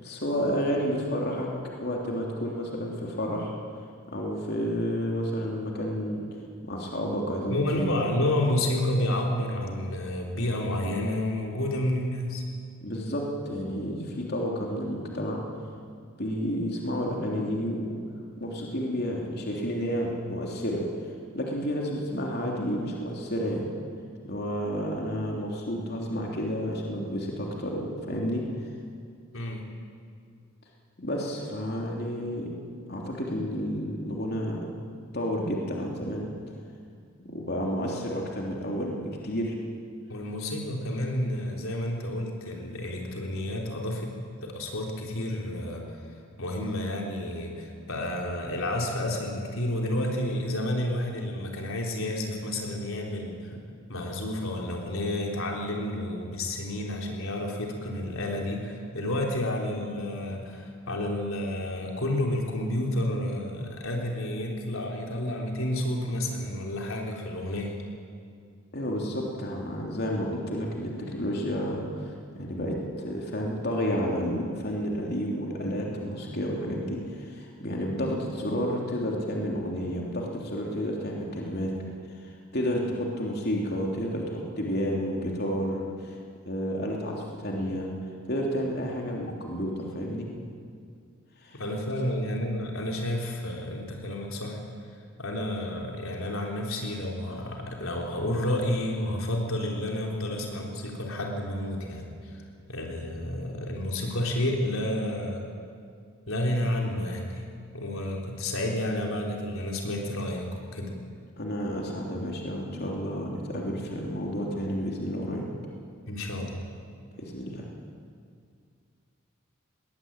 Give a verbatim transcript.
بس هو أغاني بتفرّحك وقت ما تكون مثلًا في فرح أو في مثلًا مكان مع أصحابك قاعدين هو نوع بتشجّعوا نوع بعض. موسيقى بيعبر عن آه، بيئة معينة موجودة من الناس. بالضبط، يعني في طبقة من المجتمع بيسمعوا الأغاني دي ومبسوطين بيها، يعني شايفين إن هي مؤثّرة، لكن في ناس بتسمعها عادي مش مؤثّرة يعني، اللي هو أنا مبسوط هاسمع كده عشان أتبسط أكتر، فاهمني؟ مم. بس فيعني أعتقد إن الغنى اتطور جدا عن زمان وبقى مؤثر أكتر من الأول بكتير. والموسيقى كمان آه، زي ما انت قلت الإلكترونيات أضافت أصوات كتير آه، مهمة يعني. بقى العزف أسهل بكتير. ودلوقتي زمان الواحد اللي لما كان عايز يعزف مثلا يعمل معزوفة ولا أغنية يتعلم له بالسنين عشان يعرف يتقن الآلة دي. دلوقتي على ال على ال كله بالكمبيوتر آه، قادر يطلع يطلع مئتين صوت مثلا ولا حاجة في الأغنية. أيوة بالظبط، زي ما قلت لك إن التكنولوجيا يعني بقت فاهم طاغية على الفن القديم والآلات الموسيقية والحاجات دي. يعني بضغطة زرار تقدر تعمل أغنية، بضغطة زرار تقدر تعمل كلمات، تقدر تحط موسيقى، تقدر تحط بيانو، جيتار، آه، آلة عزف تانية، تقدر تعمل أي حاجة من الكمبيوتر، فاهمني؟ أنا فعلا يعني أنا أنا شايف آه، أنت كلامك صح. أنا يعني أنا عن نفسي لو ه- لو هقول رأيي وهفضل إن أنا أفضل أسمع موسيقى لحد ما أموت يعني. آه، الموسيقى شيء لا لا غنى عنه يعني. وكنت سعيد يعني يا ماجد اللي أنا سمعت رأيك وكده. أنا أسعد يا باشا، وإن شاء الله نتقابل في موضوع تاني بإذن الله قريب. إن شاء الله. بإذن الله.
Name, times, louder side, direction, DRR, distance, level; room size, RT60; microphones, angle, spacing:
voice 1, 0.0-1.5 1.8-3.5 4.1-6.2 6.6-8.0 12.8-15.4 16.2-17.9 18.4-20.8 21.3-23.7 24.2-28.4 31.0-32.5 32.9-34.8 35.1-36.3 37.2-39.5 68.7-81.7 82.1-86.2 86.4-87.9 88.3-90.3 91.4-91.6 111.4-115.5 117.2-117.7, equal, 50° left, -1 dB, 3.2 m, -31 dB
voice 2, 7.5-12.4 29.3-29.6 40.1-44.1 44.4-45.8 46.4-53.6 53.9-67.8 91.5-94.6 95.2-102.4 102.7-105.5 106.3-107.4 107.7-110.9 116.1-116.6, left 1 dB, 80° left, 0 dB, 3.7 m, -30 dB
20.5 x 20.0 x 9.0 m, 2.2 s
head